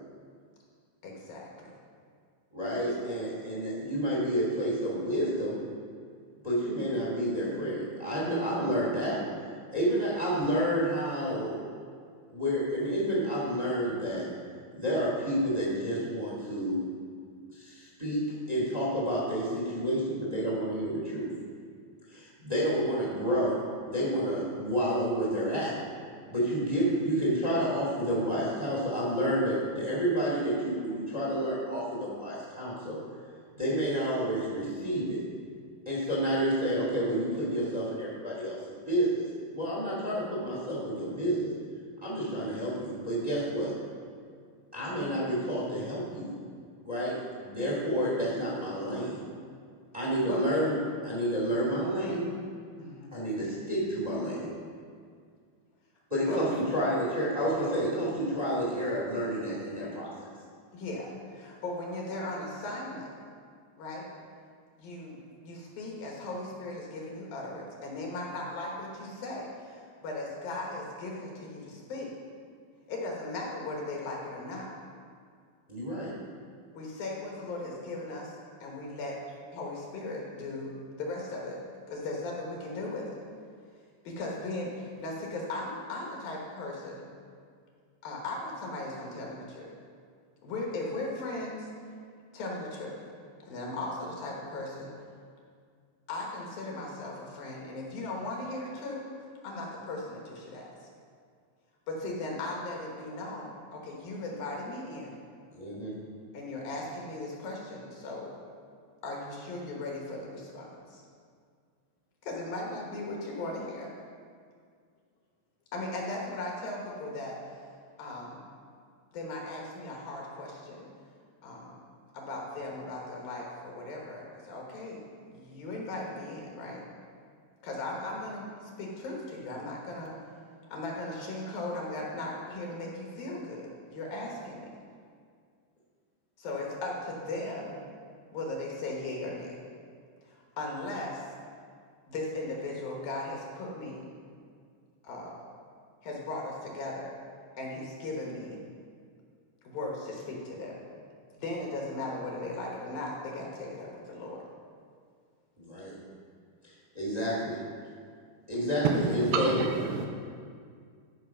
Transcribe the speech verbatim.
Exactly. Right? And, and you might be a place of wisdom, but you may not be their friend. I, I've learned that. Even I've learned how, where, and even I've learned that there are people that just want to speak and talk about their situation, but they don't want to hear the truth. They don't want to grow. They want to wallow where they're at. But you give, you can try to offer them wise counsel. I've learned that everybody that you try to learn, offer them wise counsel, they may not always receive it. And so now you're saying, okay, well, you put yourself in everybody else's business. Well, I'm not trying to put myself in your business. I'm just trying to help you. But guess what? I may not be called to help you, right? Therefore, that's not my lane. I need to learn. I need to learn my lane. I need to stick to my lane. But it comes to trial and error. I was going to say it comes to trial and error of learning that in that process. Yeah, but when you're there on assignment, right? You you speak as Holy Spirit has given you utterance, and they might not like what you say, but as God has given it to you to speak, it doesn't matter whether they like it or not. You're right. We say what the Lord has given us, and we let Holy Spirit do the rest of it, because there's nothing we can do with it. Because being, that's because I'm, I'm the type of person, uh, I want somebody who's going to tell me the truth. We're, if we're friends, tell me the truth. And then I'm also the type of person, I consider myself a friend, and if you don't want to hear the truth, I'm not the person that you should ask. But see, then I let it be known, okay, you've invited me in, mm-hmm. and you're asking me this question, so are you sure you're ready for the response? Because it might not be what you want to hear. I mean, and that's when I tell people that um, they might ask me a hard question um, about them, about their life, or whatever. I say, okay, you invite me in, right? Because I'm, I'm going to speak truth to you. I'm not going to, I'm not going to sugarcoat. I'm not here to make you feel good. You're asking me. So it's up to them whether they say yay or nay. Unless this individual God has put me, uh, has brought us together, and he's given me words to speak to them. Then it doesn't matter whether they like it or not. They got to take it up with the Lord. Right. Exactly. Exactly. And so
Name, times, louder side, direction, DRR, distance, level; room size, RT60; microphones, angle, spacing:
voice 1, 1.0-1.7 50.3-50.4 52.8-53.2 56.3-56.6 59.3-59.4 60.7-63.1 63.8-64.1 64.8-72.1 72.9-74.7 76.7-79.2 79.5-81.6 81.9-83.1 84.0-87.0 88.0-89.7 90.4-91.7 92.3-93.0 93.5-94.9 96.1-100.6 101.9-105.2 106.3-108.3 109.0-111.0 112.2-113.9 115.7-117.4 118.0-118.4 119.1-120.9 121.4-121.8 122.1-126.8 127.6-130.1 130.7-134.7 136.4-137.8 138.3-139.6 140.3-141.3 142.1-144.1 145.0-145.4 146.0-147.1 147.6-148.6 149.6-150.8 151.3-154.4, left 2 dB, 65° left, -1 dB, 2.6 m, -37 dB
voice 2, 2.5-5.6 6.4-9.2 9.7-11.6 12.3-14.3 14.7-16.8 17.5-18.2 18.5-21.3 22.1-25.7 26.3-33.0 33.6-35.2 35.8-39.2 39.5-41.5 42.0-43.7 44.7-46.3 46.8-49.2 49.9-50.8 51.0-52.3 53.1-54.5 56.1-60.1 75.7-76.1 105.5-105.9 155.6-156.0 156.9-157.6 158.5-159.6, equal, 45° right, -7 dB, 0.5 m, -29 dB
voice 3, 158.8-160.1, right 4 dB, 80° right, 2 dB, 2.5 m, -28 dB
13.5 x 4.8 x 6.0 m, 2.1 s
omnidirectional pair, 5.1 m